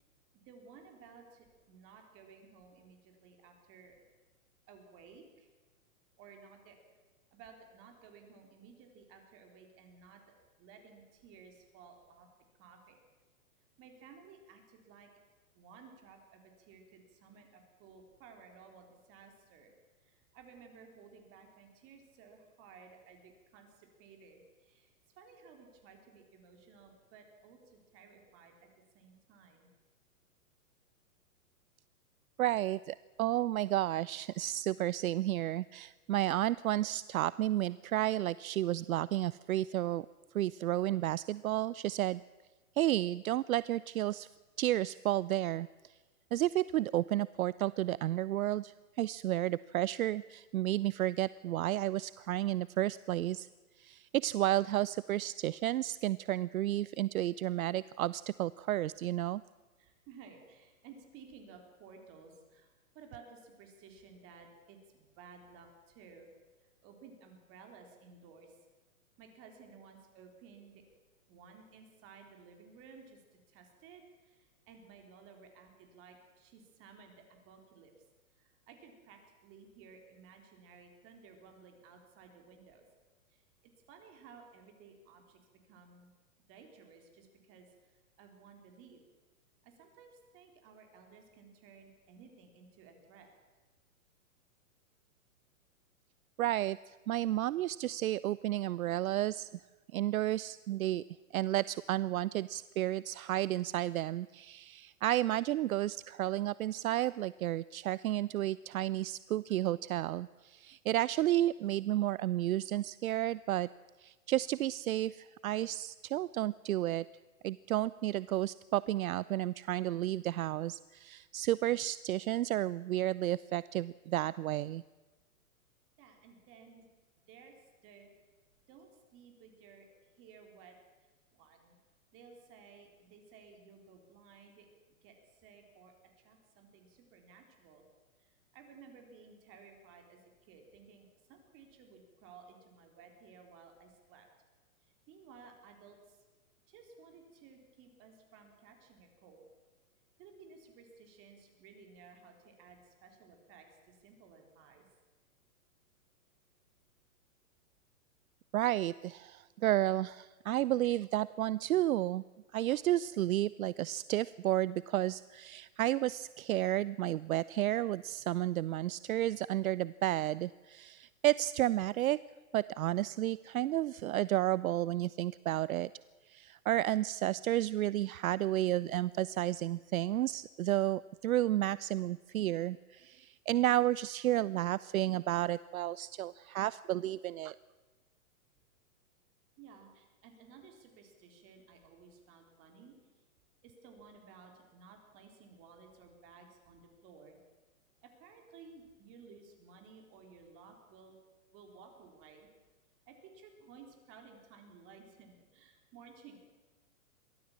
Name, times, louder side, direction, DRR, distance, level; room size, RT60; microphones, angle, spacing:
voice 1, 0.5-3.9 4.7-5.5 6.2-6.8 7.3-10.2 10.6-12.3 12.6-13.0 13.8-15.1 15.5-19.7 20.0-24.9 25.2-28.6 28.9-29.7 59.8-66.3 66.8-68.6 69.2-70.8 71.3-77.9 78.4-82.8 83.3-83.4 83.9-85.4 85.7-86.1 86.5-87.7 88.2-89.0 89.6-93.3 126.0-126.9 127.3-127.6 127.8-128.1 128.7-129.9 130.2-130.8 131.3-131.8 132.1-134.7 135.0-137.8 138.2-140.2 140.5-144.3 145.1-146.2 146.7-149.5 150.2-154.9 189.6-193.0 193.6-197.4 198.0-201.2 201.5-202.5 203.1-206.5, right 5 dB, 30° right, 4 dB, 3.9 m, -56 dB
voice 2, 32.4-40.1 40.3-42.2 42.8-44.3 44.6-45.9 46.3-53.5 53.8-59.4 96.4-99.6 99.9-101.0 101.3-113.7 114.0-117.0 117.4-124.8 158.5-162.2 162.5-172.2 172.5-175.9 176.3-187.6, right 14 dB, 70° right, 19 dB, 0.5 m, -32 dB
23.0 x 15.5 x 7.3 m, 1.3 s
hypercardioid pair, 130°, 43 cm